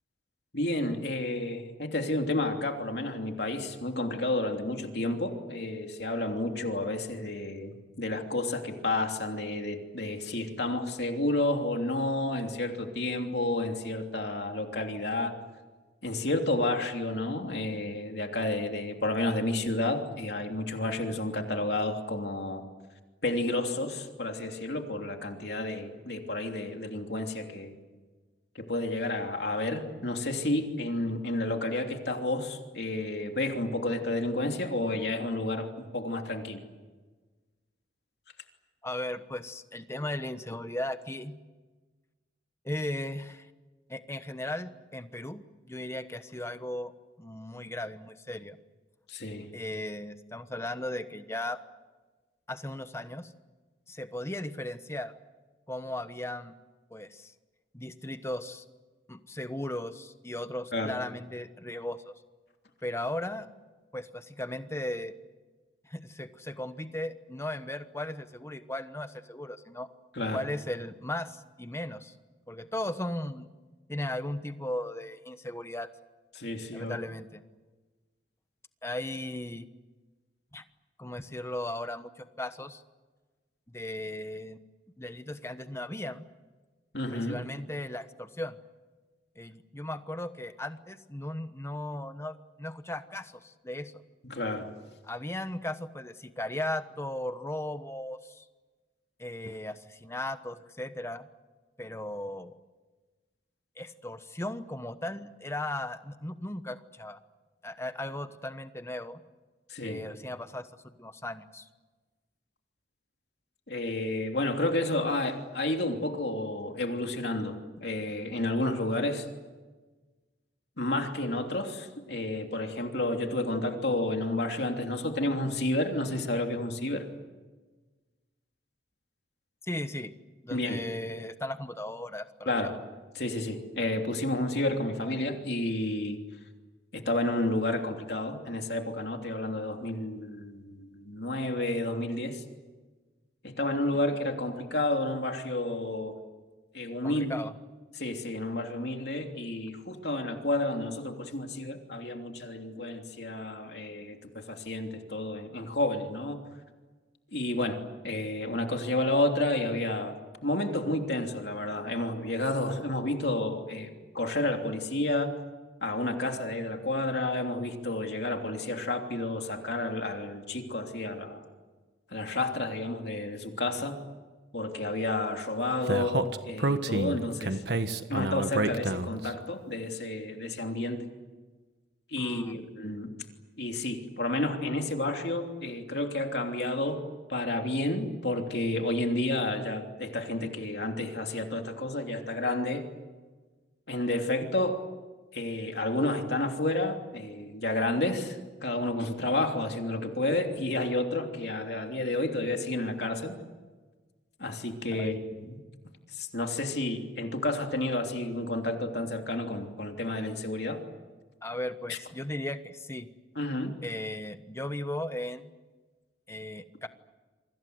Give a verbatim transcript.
Bien, eh, este ha sido un tema acá, por lo menos en mi país, muy complicado durante mucho tiempo. Eh, se habla mucho a veces de, de las cosas que pasan, de, de, de si estamos seguros o no en cierto tiempo, en cierta localidad, en cierto barrio, ¿no? Eh, de acá, de, de- por lo menos de mi ciudad, eh, hay muchos barrios que son catalogados como peligrosos, por así decirlo, por la cantidad de, de por ahí de delincuencia que puede llegar a, a haber. No sé si en, en la localidad que estás vos eh, ves un poco de esta delincuencia o ya es un lugar un poco más tranquilo. A ver, pues el tema de la inseguridad aquí, eh, en, en general en Perú, yo diría que ha sido algo muy grave, muy serio. Sí, Eh, estamos hablando de que ya hace unos años se podía diferenciar cómo habían, pues, distritos mm, seguros y otros claro. claramente riesgosos. Pero ahora, pues, básicamente se, se compite no en ver cuál es el seguro y cuál no es el seguro, sino cuál es Claro. el más y menos, porque todos son, tienen algún tipo de inseguridad, Sí, sí, obvio. lamentablemente. Hay, ¿cómo decirlo?, ahora muchos casos de delitos que antes no habían, Ujú. principalmente la extorsión. Eh, yo me acuerdo que antes no, no, no, no escuchaba casos de eso. Claro. Habían casos pues de sicariato, robos, eh, asesinatos, etcétera, pero extorsión como tal era nu- nunca escuchaba. A- a- algo totalmente nuevo que Sí. recién ha pasado estos últimos años. Eh, bueno, creo que eso ha, ha ido un poco evolucionando eh, en algunos lugares. Más que en otros. Eh, por ejemplo, yo tuve contacto en un barrio antes. Nosotros teníamos un ciber, no sé si sabes lo que es un ciber. Sí, sí, Bien, donde están las computadoras para jugar. claro, sí, sí, sí. Eh, pusimos un ciber con mi familia y estaba en un lugar complicado en esa época, ¿no? Estoy hablando de dos mil nueve, dos mil diez. Estaba en un lugar que era complicado, en un barrio eh, humilde. Complicado. Sí, sí, en un barrio humilde. Y justo en la cuadra donde nosotros pusimos el ciber había mucha delincuencia, eh, estupefacientes, todo en, en jóvenes, ¿no? Y bueno, eh, una cosa lleva a la otra y había momentos muy tensos, la verdad. Hemos llegado, hemos visto eh, correr a la policía a una casa de ahí de la cuadra, hemos visto llegar a policía rápido, sacar al, al chico así a, la- a las rastras, digamos, de, de su casa, porque había Their robado hot eh, y todo. protein can Entonces, pace hemos on estado our cerca de ese breakdowns. contacto, de ese, de ese ambiente. Mm, Y, mm, y sí, por lo menos en ese barrio eh, creo que ha cambiado para bien, porque hoy en día ya esta gente que antes hacía todas estas cosas ya está grande. En defecto, eh, algunos están afuera, eh, ya grandes, cada uno con su trabajo, haciendo lo que puede, y hay otros que a, a día de hoy todavía siguen en la cárcel. Así caray. que no sé si en tu caso has tenido así un contacto tan cercano con, con el tema de la inseguridad. A ver, pues yo diría que sí. Ujú. Eh, yo vivo en eh,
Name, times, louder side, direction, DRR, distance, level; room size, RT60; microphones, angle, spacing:
voice 1, 0.5-15.3 16.0-22.6 23.2-27.8 28.5-36.6 49.1-49.5 60.7-60.9 70.1-70.4 76.3-77.0 86.9-87.4 94.3-94.7 109.7-110.0 113.7-119.3 120.8-127.1 130.5-130.8 132.5-132.7 133.1-136.2 136.9-142.4 143.4-146.2 146.7-147.3 148.0-156.4 157.3-157.8 158.0-160.2 160.4-165.3 165.8-171.4 172.1-173.9 174.5-177.6 178.1-181.1 182.1-183.1 183.6-187.0 187.3-192.8 193.9-194.8 195.3-203.3 204.4-205.6 206.1-210.8 211.9-212.0 213.4-213.7, left 2 dB, 65° left, 3 dB, 3.1 m, -31 dB
voice 2, 38.8-41.4 42.6-43.5 43.9-46.9 47.2-48.6 49.5-51.6 52.5-53.3 53.9-55.2 55.7-56.5 56.9-57.3 57.7-58.6 59.1-62.1 62.8-63.5 63.9-65.1 65.8-69.9 70.3-72.1 72.5-73.5 73.9-75.9 76.7-77.4 78.8-79.7 80.5-80.6 81.0-82.8 83.7-84.6 85.0-86.3 87.1-88.6 89.4-93.9 95.0-98.4 99.2-101.3 101.8-102.6 103.8-107.2 107.6-109.2 109.8-110.7 111.0-111.7 129.7-130.1 130.4-132.7 143.9-144.0 147.0-147.5 182.2-182.6 204.9-205.1 211.4-213.1 213.8-215.5 216.3-216.9, left 1 dB, 15° left, 10 dB, 1.1 m, -37 dB
Speech, 175.9-179.3, right 2 dB, 60° right, 1.4 m, -29 dB
28.0 x 24.5 x 8.0 m, 1.3 s
head